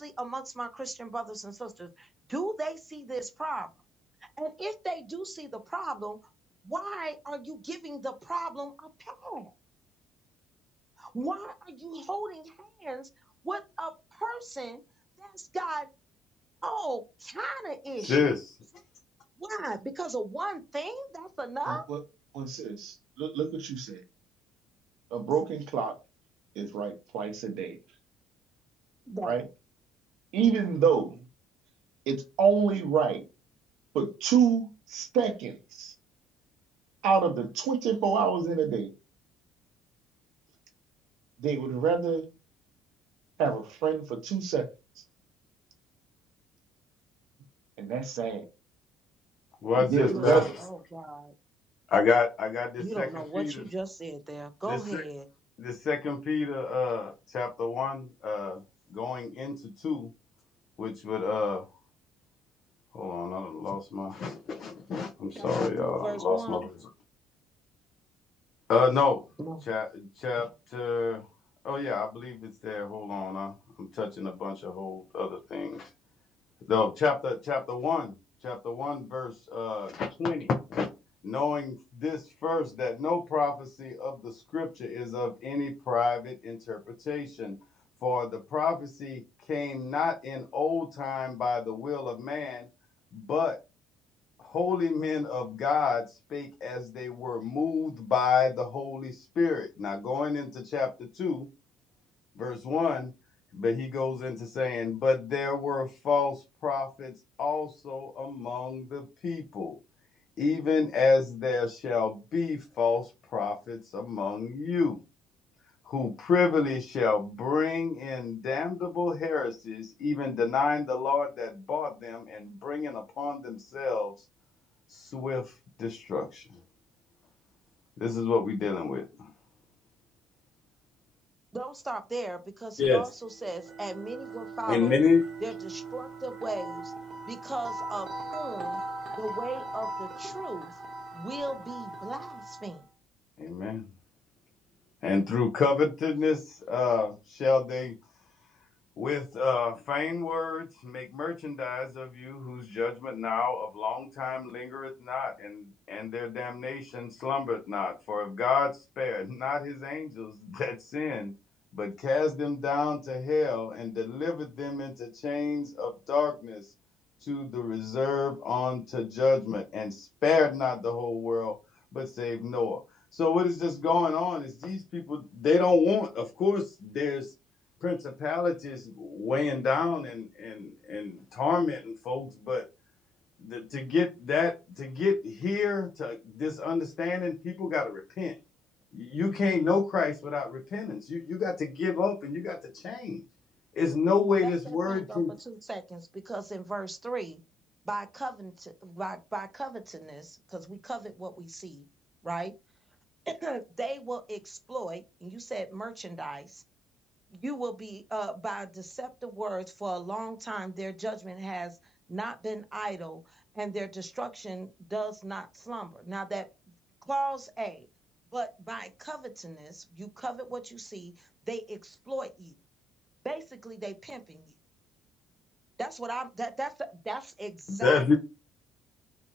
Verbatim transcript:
amongst my Christian brothers and sisters, do they see this problem? And if they do see the problem, why are you giving the problem a pass? Why are you holding hands with a person that's got all kind of issues? Yes. Why? Because of one thing? That's enough? But, but sis, look, look what you said. A broken clock is right twice a day. Right. right? Even though it's only right for two seconds out of the twenty-four hours in a day, they would rather have a friend for two seconds. And that's sad. Well, just oh, God. I got I got this. You don't know what Peter, you just said there. Go this ahead. The Second Peter uh, chapter one, uh, going into two, which would uh hold on, I lost my I'm sorry, y'all. I lost one. my uh no, no. Chap, chapter oh yeah, I believe it's there. Hold on, I, I'm touching a bunch of whole other things. No, chapter chapter one, chapter one, verse uh twenty. Knowing this first, that no prophecy of the scripture is of any private interpretation. For the prophecy came not in old time by the will of man, but holy men of God spake as they were moved by the Holy Spirit. Now going into chapter two, verse one, but he goes into saying, but there were false prophets also among the people, even as there shall be false prophets among you, who privily shall bring in damnable heresies, even denying the Lord that bought them, and bringing upon themselves swift destruction. This is what we're dealing with. Don't stop there, because yes. He also says, and many will follow many... their destructive ways, because of whom the way of the truth will be blasphemed. Amen. And through covetousness uh, shall they with uh, vain words make merchandise of you, whose judgment now of long time lingereth not, and, and their damnation slumbereth not. For if God spared not his angels that sinned, but cast them down to hell, and delivered them into chains of darkness, to the reserve unto judgment, and spared not the whole world, but saved Noah. So what is just going on is these people, they don't want, of course, there's principalities weighing down and and, and tormenting folks, but the, to get that, to get here, to this understanding, people got to repent. You can't know Christ without repentance. You you got to give up and you got to change. There's no way Let's this word can... for two seconds, because in verse three, by covet by by covetousness, because we covet what we see, right? They will exploit, and you said merchandise. You will be uh, by deceptive words for a long time. Their judgment has not been idle, and their destruction does not slumber. Now that clause A, but by covetousness, you covet what you see. They exploit you. Basically, they pimping you. That's what I'm. That that's that's exactly.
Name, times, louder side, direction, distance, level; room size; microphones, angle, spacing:
voice 1, 0.0-3.7 4.4-6.2 6.6-9.5 11.0-13.1 13.4-14.8 15.2-15.9 16.6-18.3 19.4-21.9 29.1-29.5 50.1-51.3 52.8-55.3 65.3-65.5 65.8-66.7 69.4-69.6 131.5-135.0 135.4-136.9 137.3-138.8 139.2-140.7 141.1-142.9 194.4-197.4 197.9-201.9 202.2-202.5 203.3-206.6 207.3-211.8 212.1-216.5 217.1-217.9 218.3-222.5 223.2-224.5 225.8-228.2, right 2 dB, 15° right, 0.4 m, -37 dB
voice 2, 18.0-18.6 49.6-50.5 51.9-53.1 53.4-53.6 54.7-55.0 55.6-58.6 58.9-60.1 60.8-61.6 62.9-66.7 68.7-69.2 69.7-71.3 71.6-73.5 73.8-75.9 76.7-78.1 78.4-80.9 81.2-86.8 87.1-87.6 88.0-89.2 89.5-92.7 93.1-93.6 94.4-101.5 102.4-103.1 103.5-107.1 107.4-109.7 110.4-115.0 115.9-124.1 124.9-125.5 125.8-126.5 128.0-129.3 132.8-133.0 134.7-135.2 143.4-143.8 145.0-147.9 149.0-161.3 161.7-166.7 167.2-171.5 171.9-172.8 173.1-177.3 177.8-182.7 183.4-188.4 188.9-193.2 193.8-195.3 227.7-228.2, left 4 dB, 50° left, 0.5 m, -29 dB
voice 3, 21.7-22.0 22.3-24.0 25.1-25.9 26.6-27.8 29.2-29.4 30.3-31.2 32.1-33.2 33.9-35.9 37.0-38.9 41.4-42.3 43.4-44.7 47.8-48.4 49.8-50.5, right 6 dB, 75° right, 0.7 m, -27 dB
sound 1, 133.3-142.8, right 2 dB, 35° right, 0.8 m, -39 dB
2.7 x 2.5 x 2.6 m
cardioid pair, 115°, 0 cm